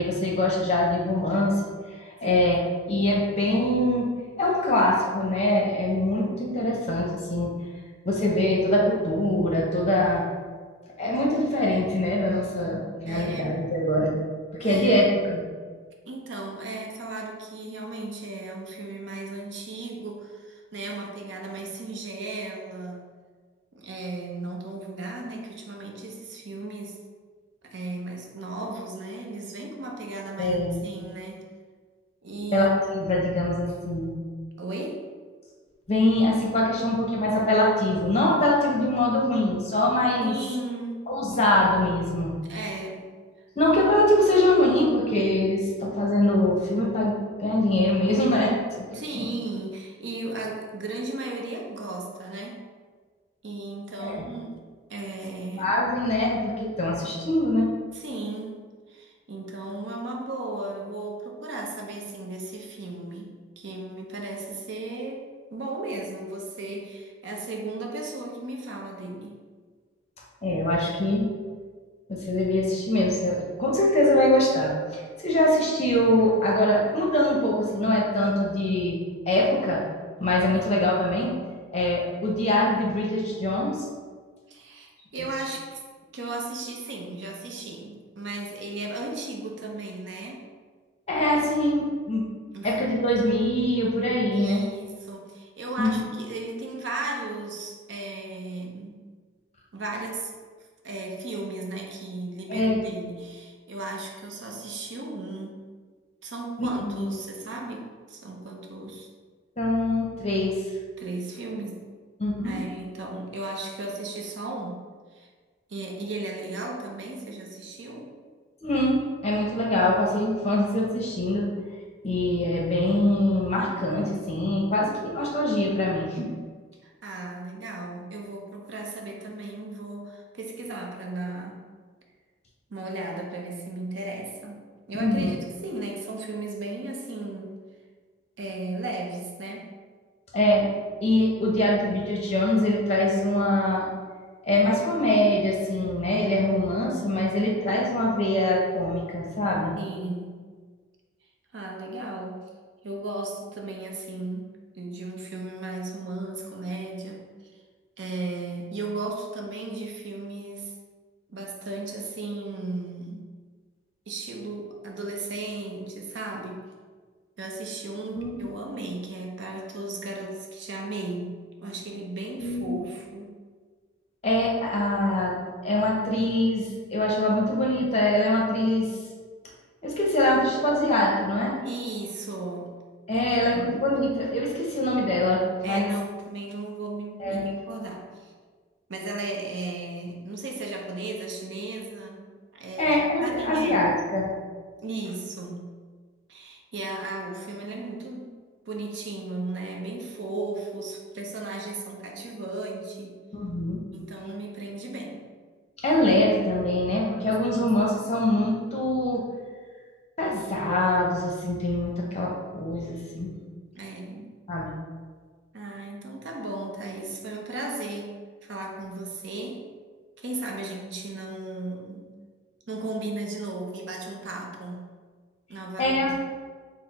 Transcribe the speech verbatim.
Você gosta já de romance, eh, e é bem é um clássico, né, é muito interessante, assim, você vê toda a cultura, toda é muito diferente, né, da nossa É. realidade de agora, porque é É, de época. então, é, falaram que realmente é um filme mais antigo, né, uma pegada mais singela, eh, não tão vulgar, né, que ultimamente esses filmes, eh, mais novos, né, eles vêm com uma pegada mais É, assim, né. E apelativa, digamos assim. oi? Vem, assim, com a questão um pouquinho mais apelativo, não apelativo de um modo ruim, só mais Sim, ousado mesmo. é, Não que apelativo seja ruim, porque eles estão fazendo filme pra ganhar dinheiro mesmo, né, tipo assim. sim, e a grande maioria gosta, né. E então, eh, Fazem, né, porque estão assistindo, né. sim, então é uma boa, eu vou procurar saber sim desse filme, que me parece ser bom mesmo, você é a segunda pessoa que me fala dele. É, eu acho que você devia assistir mesmo, você com certeza vai gostar. Você já assistiu agora mudando um pouco, assim, não é tanto de época, mas é muito legal também, é O Diário de Bridget Jones. Já Eu acho assistiu? que que eu assisti sim, já assisti, mas ele é antigo também, né? É, assim, hum, época de dois mil, por aí, né. Isso. Eu acho que ele tem vários, eh, várias, eh, filmes, né, que liberou É, dele. Eu acho que eu só assisti um. São quantos, uhum. você sabe? São quantos? São três. Três filmes? Uhum. É, então, eu acho que eu assisti só um. E e ele é legal também? Você já assistiu? Sim, é muito legal, passei infância assistindo, e é bem marcante, assim, quase que nostalgia pra mim. Ah, legal. Eu vou procurar saber também, vou pesquisar para dar uma olhada para ver se me interessa. Eu acredito Uhum. que sim, né, que são filmes bem, assim, eh, leves, né. É, e o Diário de Bridget Jones, ele traz uma é mais comédia, assim, né, ele é romance, mas ele traz uma veia cômica, sabe. Sim. Ah, legal. Eu gosto também, assim, de um filme mais romance, comédia. Eh, e eu gosto também de filmes bastante, assim, estilo adolescente, sabe. Eu assisti um que eu amei, que é Para Todos os Garotos que Te Amei. Eu achei ele bem fofo. É a é uma atriz, eu acho ela muito bonita, ela é uma atriz, eu esqueci, ela é uma atriz tipo asiática, não é? Isso. É, ela é muito bonita. Eu esqueci o nome dela, É, mas não, também não vou me me recordar. Mas ela é é não sei se é japonesa, chinesa, é é, é anime. asiática. Isso. E a a o filme ele é muito bonitinho, né, bem fofo, os personagens são cativante, Uhum. então me prende bem. É leve também, né, porque alguns romances são muito pesados, assim, tem muito aquela coisa, assim, É. sabe. Ah, então tá bom, Thaís, foi um prazer falar com você. Quem sabe a gente não não combina de novo e bate um papo É, novamente.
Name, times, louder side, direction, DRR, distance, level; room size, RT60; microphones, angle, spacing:
voice 1, 0.0-1.6 2.0-2.6 2.9-4.1 4.4-7.5 8.0-10.2 11.0-14.1 14.6-15.4 30.4-30.8 32.5-34.2 35.9-40.3 41.1-42.3 43.6-48.6 49.2-49.3 54.0-54.1 55.6-57.7 70.4-71.3 72.1-79.0 79.3-79.8 80.2-81.3 81.7-83.8 85.2-85.3 91.1-92.2 92.6-94.7 95.8-96.0 102.5-102.8 106.6-107.0 109.6-110.5 112.2-112.6 118.6-121.5 122.0-126.3 135.0-135.3 140.3-140.6 141.0-143.9 144.4-149.8 168.2-168.4 172.4-172.8 174.2-175.3 175.6-178.9 179.8-181.6 183.1-185.9 187.2-187.5 192.8-194.3 203.3-203.8 205.8-209.2 210.2-213.3 214.5-214.7 225.8-226.1, left 1 dB, 35° left, -2 dB, 0.7 m, -23 dB
voice 2, 13.1-13.6 14.6-15.0 16.1-23.1 23.7-27.0 27.6-31.5 32.2-32.7 34.6-35.0 40.2-41.1 42.4-43.1 48.9-52.6 53.4-54.6 54.9-55.7 57.9-58.6 58.9-69.4 80.5-80.7 84.5-85.8 86.1-90.4 92.5-92.7 94.3-99.0 99.7-100.3 100.8-105.7 106.2-109.1 111.0-111.9 112.4-114.8 115.1-115.3 115.7-118.1 126.8-131.6 132.7-137.6 138.4-139.7 149.8-150.4 151.5-152.5 152.8-154.5 154.7-157.5 158.0-160.7 161.3-163.2 164.1-166.7 167.4-173.3 181.6-182.7 183.1-183.8 185.6-188.3 188.9-193.8 194.8-195.7 196.3-198.4 198.7-203.2 203.9-205.3 207.5-207.8 213.7-214.3 215.5-218.2 218.4-219.7 220.2-222.1 222.7-224.9 225.5-226.2, right 2 dB, 65° right, 1 dB, 0.6 m, -35 dB
4.2 x 2.0 x 4.1 m, 1.5 s
head